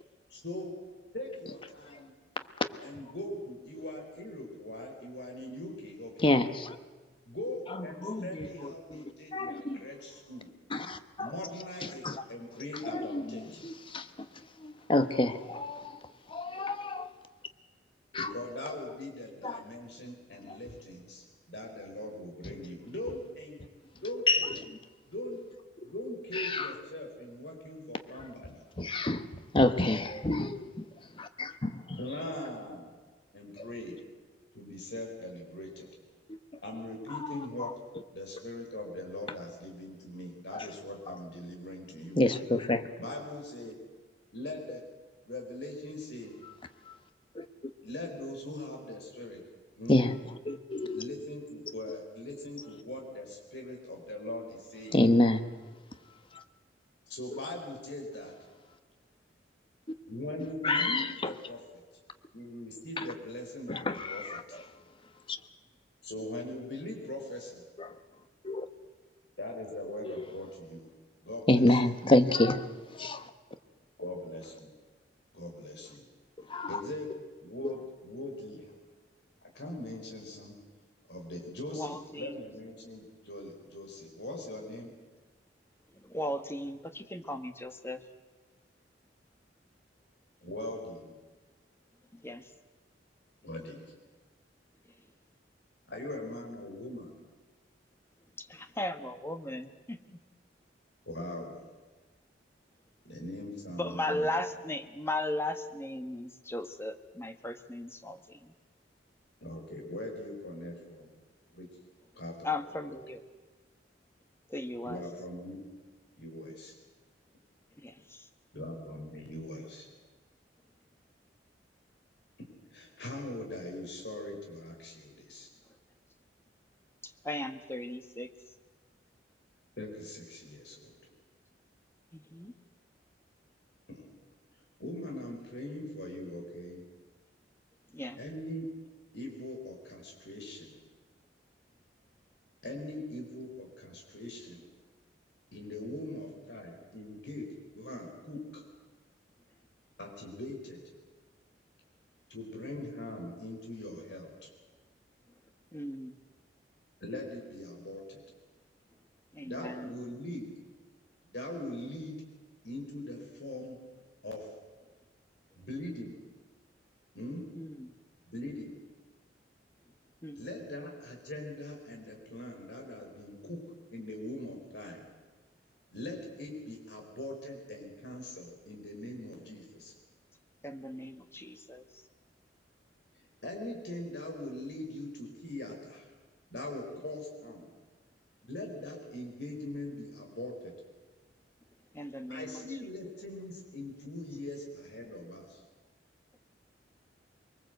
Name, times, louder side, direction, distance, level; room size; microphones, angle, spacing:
voice 1, 0.3-0.7 1.1-2.1 2.8-6.4 7.2-10.5 11.2-13.6 18.2-23.6 23.9-24.5 25.1-25.4 25.8-28.6 32.0-32.9 33.3-34.0 34.5-35.9 36.6-37.7 38.1-42.2 43.0-43.8 44.3-44.8 45.2-46.4 47.8-49.4 49.8-50.1 50.9-55.0 57.1-58.3 60.1-61.8 62.3-64.4 66.0-67.6 69.4-70.9 71.2-71.6 74.0-74.7 75.3-76.1 76.7-77.1 77.4-78.7 79.5-80.6 81.1-84.9 90.4-91.2 93.4-93.8 95.9-97.2 101.1-101.7 103.0-104.3 109.4-111.1 111.5-111.7 112.1-113.0 114.8-115.6 116.2-116.7 118.5-119.9 122.4-125.5 129.8-131.1 133.9-134.1 134.8-136.9 138.2-138.6 139.1-140.7 142.6-144.7 145.5-147.5 147.7-148.6 150.0-150.8 152.3-154.5 157.0-158.2 159.4-160.5 161.3-162.2 162.6-163.8 164.2-164.5 165.5-166.2 167.1-167.4 168.3-168.8 170.4-175.0 175.9-179.9 183.4-186.1 186.5-187.7 188.4-190.7 192.3-195.6, left 1 dB, 70° left, 4.5 m, -41 dB
voice 2, 6.2-6.7 7.7-9.0 9.3-9.8 10.7-11.3 11.8-12.2 12.8-17.1 18.1-18.3 19.4-19.6 20.5-20.6 22.4-22.5 24.3-24.8 25.8-25.9 26.3-26.7 28.2-28.3 28.8-30.9 31.1-32.0 33.6-33.7 36.3-36.4 37.1-37.7 40.5-40.7 41.1-41.2 42.1-43.0 46.4-46.5 46.8-46.9 47.3-47.5 49.9-50.1 50.4-51.0 54.9-55.5 56.3-56.4 57.3-57.4 60.6-61.3 63.0-63.1 63.7-64.6 65.3-65.4 67.8-68.0 68.4-68.7 70.0-70.2 71.5-73.3 76.4-76.8 77.6-77.7, left 2 dB, 30° left, 1.1 m, -29 dB
voice 3, 81.7-82.5 85.9-88.0 92.1-92.5 98.4-100.2 103.8-108.5 112.4-113.2 114.5-115.0 117.8-118.3 127.0-128.3 132.1-132.5 137.9-138.2 155.7-156.1 159.3-159.9 167.5-167.9 170.2-170.4 180.6-182.0 191.9-192.9, left 1 dB, 15° left, 1.4 m, -37 dB
23.5 x 23.0 x 8.0 m
head